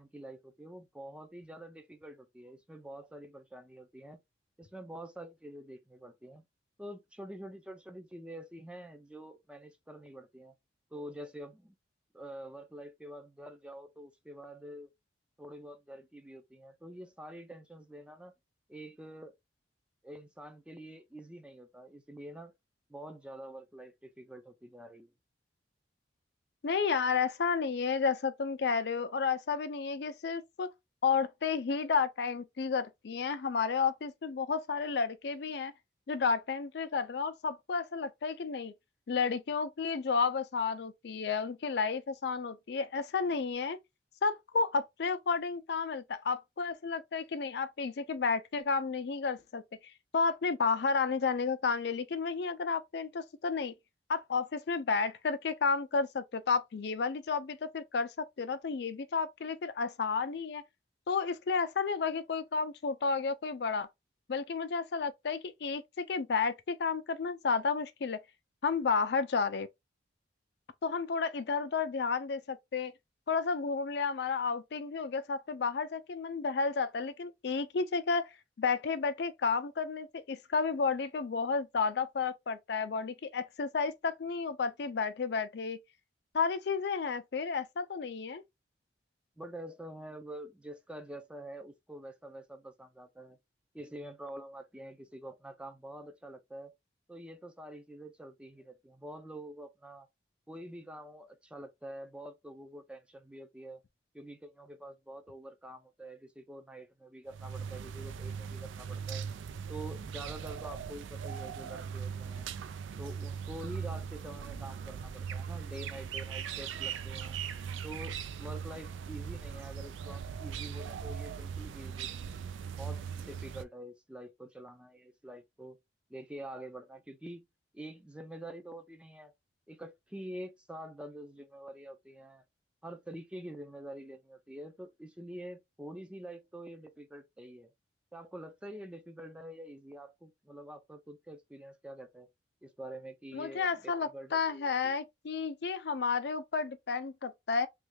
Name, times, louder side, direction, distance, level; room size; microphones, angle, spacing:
voice 1, 0.0-4.2 4.6-6.4 6.8-10.5 10.9-11.7 12.1-14.9 15.4-18.3 18.7-19.3 20.0-22.5 22.9-25.1 89.4-93.4 93.7-96.7 97.1-100.1 100.5-103.8 104.1-109.3 109.7-112.6 113.0-117.4 117.8-122.3 122.8-125.8 126.1-127.4 127.7-129.3 129.7-132.4 132.8-137.7 138.1-142.3 142.6-145.0, right 1 dB, 5° right, 0.4 m, -47 dB
voice 2, 26.6-30.7 31.0-35.7 36.1-38.7 39.1-43.8 44.2-49.6 50.1-53.7 54.1-58.1 58.4-60.6 61.1-63.9 64.3-68.2 68.6-69.7 70.8-72.9 73.3-78.3 78.6-85.8 86.3-88.4 143.3-147.7, left 5 dB, 60° left, 0.4 m, -32 dB
sound 1, 107.3-123.6, right 7 dB, 85° right, 0.3 m, -39 dB
3.2 x 2.3 x 3.2 m
head